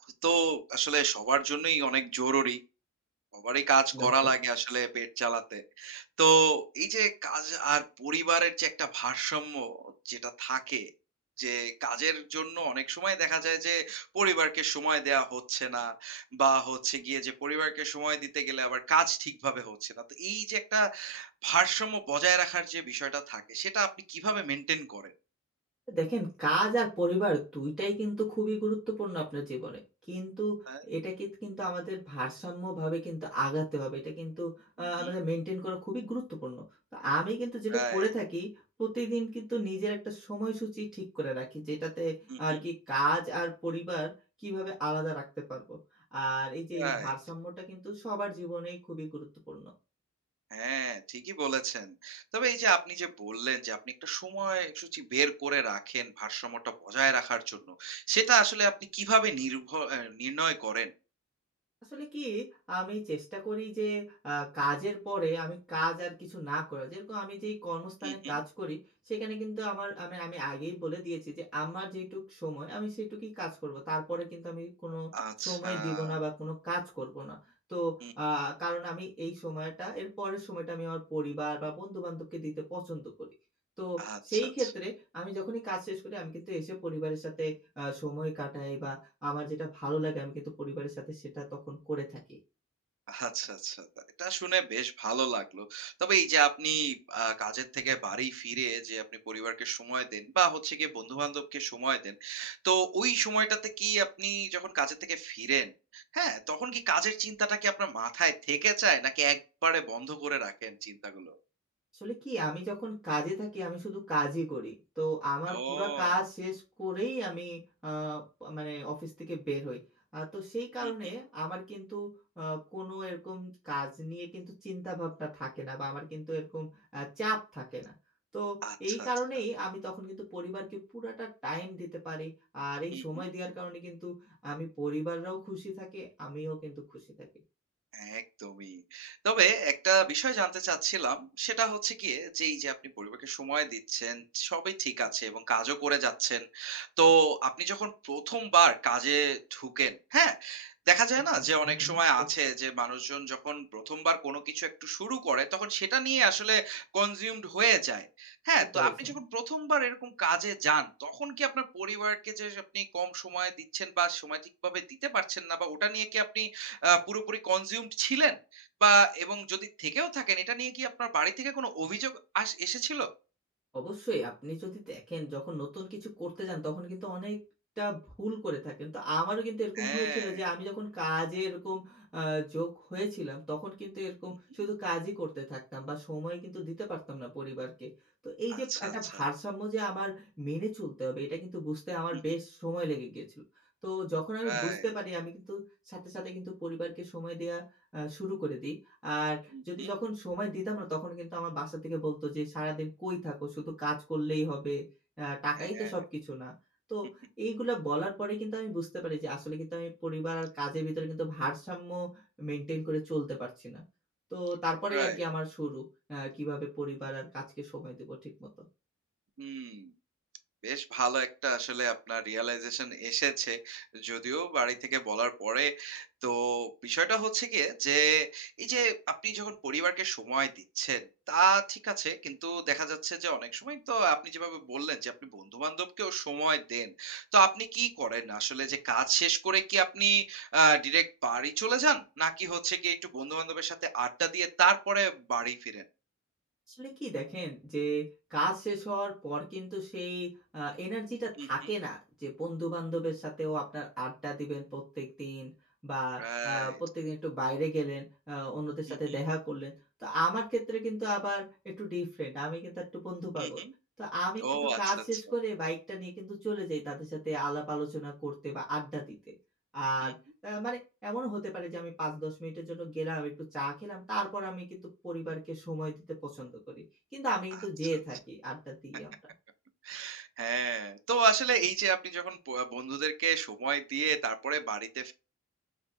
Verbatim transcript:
তো আসলে সবার জন্যই অনেক জরুরি। সবারই কাজ করা একদম। লাগে আসলে পেট চালাতে। তো এই যে কাজ আর পরিবারের যে একটা ভারসাম্য যেটা থাকে, যে কাজের জন্য অনেক সময় দেখা যায় যে পরিবারকে সময় দেয়া হচ্ছে না, বা হচ্ছে গিয়ে যে পরিবারকে সময় দিতে গেলে আবার কাজ ঠিকভাবে হচ্ছে না। তো এই যে একটা ভারসাম্য বজায় রাখার যে বিষয়টা থাকে সেটা আপনি কিভাবে মেইনটেইন করেন? দেখেন কাজ আর পরিবার দুই টাই কিন্তু খুবই গুরুত্বপূর্ণ আপনার জীবনে। কিন্তু হ্যাঁ। এটাকে কিন্তু আমাদের ভারসাম্যভাবে কিন্তু আগাতে হবে। এটা কিন্তু আ হু, হু। আমাদের মেইনটেইন করা খুবই গুরুত্বপূর্ণ। তো আমি কিন্তু যেটা করে রাইট। থাকি, প্রতিদিন কিন্তু নিজের একটা সময়সূচি ঠিক করে রাখি। যেটাতে হু, হু। আরকি কাজ আর পরিবার কিভাবে আলাদা রাখতে পারবো। আর এই যে এই রাইট। ভারসাম্যটা কিন্তু সবার জীবনেই খুবই গুরুত্বপূর্ণ। হ্যাঁ, ঠিকই বলেছেন। তবে এই যে আপনি যে বললেন যে আপনি একটা সময়সূচি বের করে রাখেন ভারসাম্যটা বজায় রাখার জন্য। সেটা আসলে আপনি কিভাবে নির্ভ অ্যা নির্ণয় করেন? আসলে কি আমি চেষ্টা করি যে আ কাজের পরে আমি কাজ আর কিছু না করা। যেরকম আমি যেই হু, কর্মস্থানে হু। কাজ করি সেখানে কিন্তু আমার আমি আমি আগেই বলে দিয়েছি যে আমার যেইটুক সময় আমি সেইটুকুই কাজ করব। তারপরে কিন্তু আমি কোন আচ্ছা। সময় দিব না বা কোন কাজ করব না। তো হু, আ হু। কারণ আমি এই সময়টা এর পরের সময়টা আমি আমার পরিবার বা বন্ধু-বান্ধবকে দিতে পছন্দ করি। তো আচ্ছা, সেই আচ্ছা। ক্ষেত্রে আমি যখনই কাজ শেষ করি আমি কিন্তু এসে পরিবারের সাথে আ সময় কাটাই বা আমার যেটা ভালো লাগে আমি কিন্তু পরিবারের সাথে সেটা তখন করে থাকি। আচ্ছা, আচ্ছা। এটা শুনে বেশ ভালো লাগলো। তবে এই যে আপনি আ কাজের থেকে বাড়ি ফিরে যে আপনি পরিবারকে সময় দেন বা হচ্ছে গিয়ে বন্ধু-বান্ধবকে সময় দেন। তো ওই সময়টাতে কি আপনি যখন কাজের থেকে ফিরেন, হ্যাঁ? তখন কি কাজের চিন্তাটা কি আপনার মাথায় থেকে যায়? নাকি একবারে বন্ধ করে রাখেন চিন্তাগুলো? আসলে কি আমি যখন কাজে থাকি আমি শুধু কাজই করি। তো আমার পুরা কাজ ও! শেষ করেই আমি আ মানে অফিস থেকে বের হই। আ তো সেই হু, কারণে হু। আমার কিন্তু আ কোনো এরকম কাজ নিয়ে কিন্তু চিন্তাভাবনা থাকে না বা আমার কিন্তু এরকম আ চাপ থাকে না। তো এই আচ্ছা, আচ্ছা। কারণেই আমি তখন কিন্তু পরিবারকে পুরাটা টাইম দিতে পারি। আর এই হু, হু। সময় দেওয়ার কারণে কিন্তু আমি পরিবাররাও খুশি থাকে, আমিও কিন্তু খুশি থাকি। একদমই। তবে একটা বিষয় জানতে চাচ্ছিলাম, সেটা হচ্ছে গিয়ে যে এই যে আপনি পরিবারকে সময় দিচ্ছেন, সবই ঠিক আছে এবং কাজও করে যাচ্ছেন। তো আপনি যখন প্রথম বার কাজে ঢুকেন, হ্যাঁ? দেখা যায় না যে অনেক সময় আছে যে মানুষজন যখন প্রথম বার কোনো কিছু একটু শুরু করে তখন সেটা নিয়ে আসলে কনজিউমড হয়ে যায়। হ্যাঁ? ঠিক তো আপনি বলেছেন। যখন প্রথম বার এরকম কাজে যান, তখন কি আপনার পরিবারকে যে আপনি কম সময় দিচ্ছেন বা সময় ঠিকভাবে দিতে পারছেন না, বা ওটা নিয়ে কি আপনি আ পুরোপুরি কনজিউমড ছিলেন? বা এবং যদি থেকেও থাকেন, এটা নিয়ে কি আপনার বাড়ি থেকে কোনো অভিযোগ আস এসেছিল? অবশ্যই আপনি যদি দেখেন যখন নতুন কিছু করতে যান তখন কিন্তু অনেকটা ভুল করে থাকেন। তো আমারও কিন্তু এরকম হয়েছিল হ্যাঁ। যে আমি যখন কাজে এরকম আ যোগ হয়েছিলাম তখন কিন্তু এরকম হু, হু। শুধু কাজই করতে থাকতাম বা সময় কিন্তু দিতে পারতাম না পরিবারকে। তো এই যে আচ্ছা, একটা আচ্ছা। ভারসাম্য যে আমার মেনে চলতে হবে এটা কিন্তু বুঝতে আমার হু, হু। বেশ সময় লেগে গিয়েছিল। তো যখন আমি বুঝতে রাইট। পারি আমি কিন্তু সাথে, সাথে কিন্তু পরিবারকে সময় দেয়া আ শুরু করে দেই। আর হু, যদি হু। যখন সময় দিতাম না তখন কিন্তু আমার বাসা থেকে বলত যে, "সারাদিন কই থাকো? শুধু কাজ করলেই হবে। আ টাকাই তো হ্যাঁ। সবকিছু না।" তো হু, হু। এইগুলা বলার পরে কিন্তু আমি বুঝতে পারি যে আসলে কিন্তু আমি পরিবার আর কাজের ভিতরে কিন্তু ভারসাম্য মেইনটেইন করে চলতে পারছি না। তো তারপরেই আরকি রাইট। আমার শুরু। আ কিভাবে পরিবার আর কাজকে সময় দেব ঠিকমতো। হুম। বেশ ভালো একটা আসলে আপনার রিয়ালাইজেশন এসেছে। যদিও বাড়ি থেকে বলার পরে। তো বিষয়টা হচ্ছে গিয়ে যে, এই যে আপনি যখন পরিবারকে সময় দিচ্ছেন, তা ঠিক আছে। কিন্তু দেখা যাচ্ছে যে অনেক সময় তো আপনি যেভাবে বললেন যে আপনি বন্ধু-বান্ধবকেও সময় দেন। তো আপনি কি করেন আসলে, যে কাজ শেষ করে কি আপনি আ ডিরেক্ট বাড়ি চলে যান? নাকি হচ্ছে গিয়ে একটু বন্ধু-বান্ধবের সাথে আড্ডা দিয়ে তারপরে বাড়ি ফিরেন? আসলে কি দেখেন যে কাজ শেষ হওয়ার পর কিন্তু সেই আ এনার্জিটা হু, হু। থাকে না যে বন্ধু-বান্ধবের সাথেও আপনার আড্ডা দিবেন প্রত্যেকদিন বা আ রাইট। প্রত্যেকদিন একটু বাইরে গেলেন, আ অন্যদের হু, সাথে হু, দেখা করলেন। তো আমার ক্ষেত্রে কিন্তু আবার একটু ডিফারেন্ট। আমি কিন্তু একটু বন্ধু হু, পাগল। হু। তো আমি ও কিন্তু কাজ আচ্ছা, শেষ আচ্ছা। করে বাইকটা নিয়ে কিন্তু চলে যাই তাদের সাথে আলাপ আলোচনা করতে বা আড্ডা দিতে। হু, আর হু। আ মানে এমনও হতে পারে যে আমি পাঁচ দশ মিনিটের জন্য গেলাম, একটু চা খেলাম। তারপর আমি কিন্তু পরিবারকে সময় দিতে পছন্দ করি। কিন্তু আমি কিন্তু আচ্ছা, যেয়ে আচ্ছা। থাকি, আড্ডা দিই আমরা। হ্যাঁ, তো আসলে এই যে আপনি যখন প বন্ধুদেরকে সময় দিয়ে তারপরে বাড়িতে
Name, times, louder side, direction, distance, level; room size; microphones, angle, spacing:
voice 1, 0.2-2.6 3.3-9.8 10.1-10.9 11.4-25.1 30.7-30.8 35.0-35.1 37.7-38.1 42.3-42.4 46.7-47.1 50.5-60.9 68.0-68.3 75.1-76.2 78.0-78.1 84.0-84.7 93.1-93.9 94.2-111.4 115.5-116.1 120.8-120.9 128.6-129.1 132.9-133.2 137.9-173.1 179.8-180.4 188.7-188.9 194.4-194.8 199.5-199.9 205.8-205.9 214.9-215.2 219.4-219.9 220.6-228.9 229.2-231.0 231.3-245.8 251.4-251.5 256.2-256.8 258.9-259.2 263.4-263.7 264.4-264.8 270.0-270.1 279.9-285.1, right 6 dB, 70° right, 0.5 m, -29 dB
voice 2, 25.9-29.8 30.1-30.6 30.8-36.6 37.0-38.5 38.8-44.1 44.4-45.2 45.5-45.8 46.1-49.7 61.9-68.8 69.0-75.1 75.5-77.4 77.7-83.0 83.8-92.2 112.0-119.8 120.1-122.1 122.4-126.7 126.9-127.9 128.3-134.1 134.4-136.8 137.2-137.3 151.6-152.0 158.7-159.1 173.7-177.4 177.8-187.9 188.2-193.2 193.8-197.6 197.9-198.8 199.0-204.8 205.2-206.5 206.9-212.1 212.4-213.8 214.3-215.8 216.1-218.5 246.8-255.5 255.8-259.7 260.0-261.4 261.8-263.6 264.0-269.3 269.7-270.1 270.4-274.8 275.0-276.0 276.3-276.8 277.1-279.1, right 1 dB, 5° right, 1.0 m, -35 dB
4.3 x 2.2 x 2.5 m
head